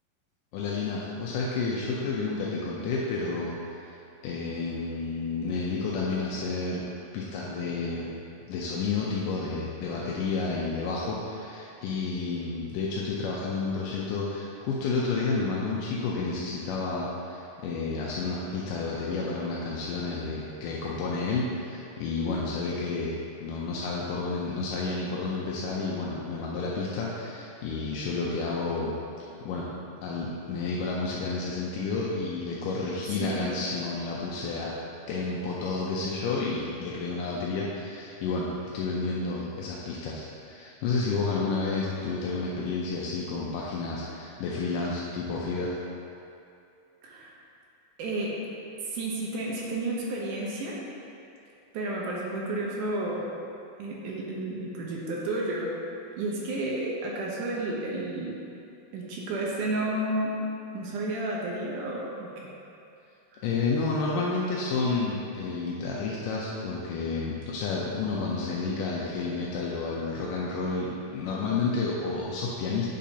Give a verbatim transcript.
Hola Lina, vos sabés que yo creo que nunca te conté, pero em, me dedico también a hacer pistas de, de sonido, tipo de, de batería y de bajo. Y mm, de hecho estoy trabajando en un proyecto. Justo el otro día me mandó un chico que necesitaba eh, hacer unas pistas de batería para unas canciones de, que compone él. Y bueno, se ve que no, no sabe por dónde, no sabía ni por dónde empezar. Y bueno, me mandó la pista. Y yo lo que hago, bueno, al- me dedico a la música en ese sentido y le corregí la Sí, canción, la puse a tempo, todo, qué sé yo, y le creé una batería. Y bueno, estoy vendiendo esas pistas. No sé si vos alguna vez tuviste alguna experiencia así con páginas de freelance tipo Fiverr. eh, sí, sí, te- sí he tenido experiencia, pero me parece muy curioso el, el- el- el proyecto tuyo. Y es que, ¿acaso el, el, el chico este no, no sabía de batería o, o qué? Eh, no, normalmente son eh, guitarristas porque, o sea, uno cuando se dedica al heavy metal o al rock and roll, normalmente o, o sos pianista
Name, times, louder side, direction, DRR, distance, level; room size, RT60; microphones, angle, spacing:
voice 1, 0.5-4.0 4.2-6.9 7.1-8.1 8.5-28.9 29.4-29.7 30.0-34.7 35.1-45.7 63.4-72.9, left 4 dB, 80° left, -4 dB, 2.2 m, -30 dB
voice 2, 33.2-33.5 47.0-47.3 48.0-48.4 48.8-50.8 51.7-53.3 53.8-55.7 56.2-58.4 58.9-60.3 60.7-62.5 63.3-63.5, right 2 dB, 75° right, -3 dB, 2.3 m, -31 dB
8.5 x 6.9 x 2.8 m, 2.6 s
omnidirectional pair, 3.9 m